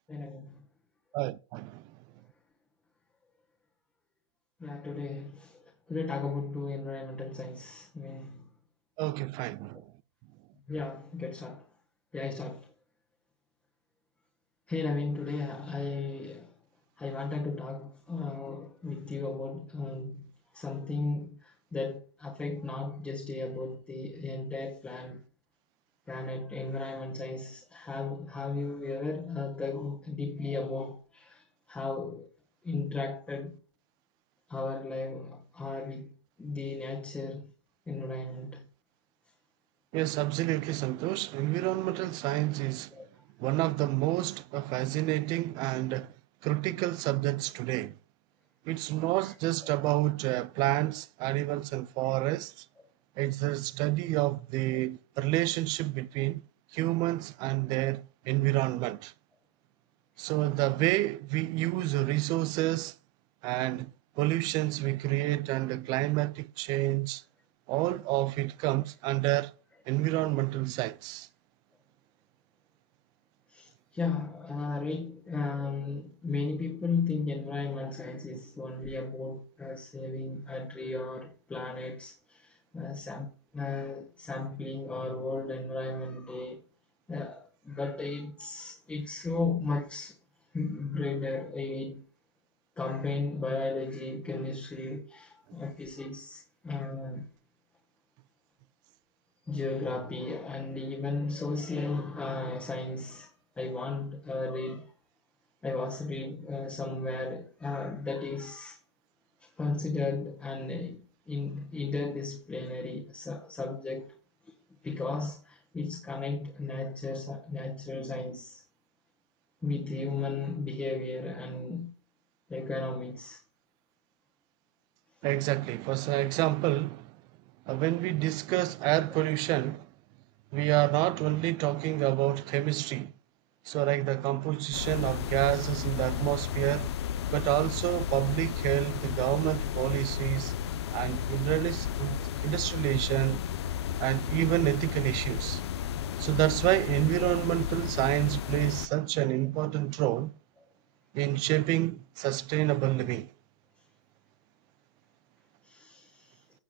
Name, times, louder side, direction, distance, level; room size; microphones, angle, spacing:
voice 1, 0.1-0.6 4.6-5.6 5.9-8.5 10.7-11.6 12.1-12.7 14.7-16.5 17.0-25.2 26.1-32.3 32.6-33.6 34.5-36.1 36.4-37.5 37.9-38.6 42.9-43.1 49.6-49.7 73.5-86.6 87.1-90.1 90.5-92.0 92.8-97.3 99.5-103.3 103.6-104.9 105.6-108.8 109.6-114.1 114.8-118.6 119.6-121.9 122.5-123.4 155.6-156.3, left 3 dB, 10° left, 1.5 m, -35 dB
voice 2, 1.1-1.8 9.0-9.8 39.9-42.9 43.4-46.1 46.4-47.9 48.7-52.5 53.2-56.4 56.7-59.1 60.2-62.9 63.4-67.2 67.7-69.5 69.9-71.3 125.2-127.1 127.7-129.9 130.5-133.1 133.7-136.9 137.3-140.5 140.9-143.4 144.0-145.6 146.2-150.3 151.1-153.3, right 17 dB, 30° right, 0.5 m, -29 dB
sound 1, 134.7-148.9, left 9 dB, 70° left, 0.8 m, -33 dB
16.5 x 5.8 x 2.4 m
hypercardioid pair, 145°, 14 cm